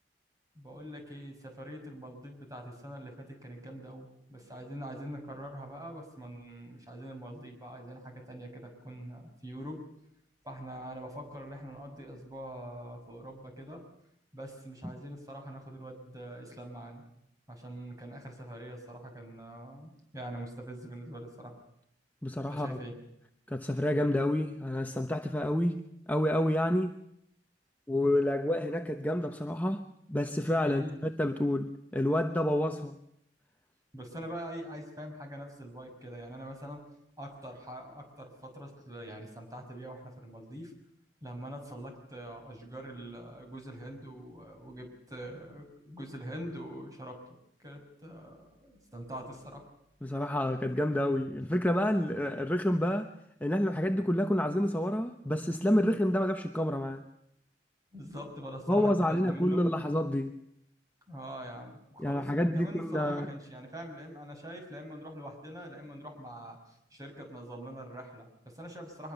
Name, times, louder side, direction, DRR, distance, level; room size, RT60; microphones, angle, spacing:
voice 1, 0.5-9.8 10.4-13.8 14.3-17.0 17.5-21.5 22.5-22.9 30.6-31.0 33.9-36.8 37.2-40.7 41.2-47.3 47.6-49.6 57.9-59.6 61.1-69.1, equal, 20° right, 3 dB, 6.1 m, -44 dB
voice 2, 22.2-22.8 23.5-26.9 27.9-33.0 50.0-53.1 53.4-57.0 58.7-60.3 62.0-63.3, left 1 dB, 10° left, 5 dB, 1.0 m, -29 dB
24.0 x 21.0 x 6.9 m, 0.76 s
head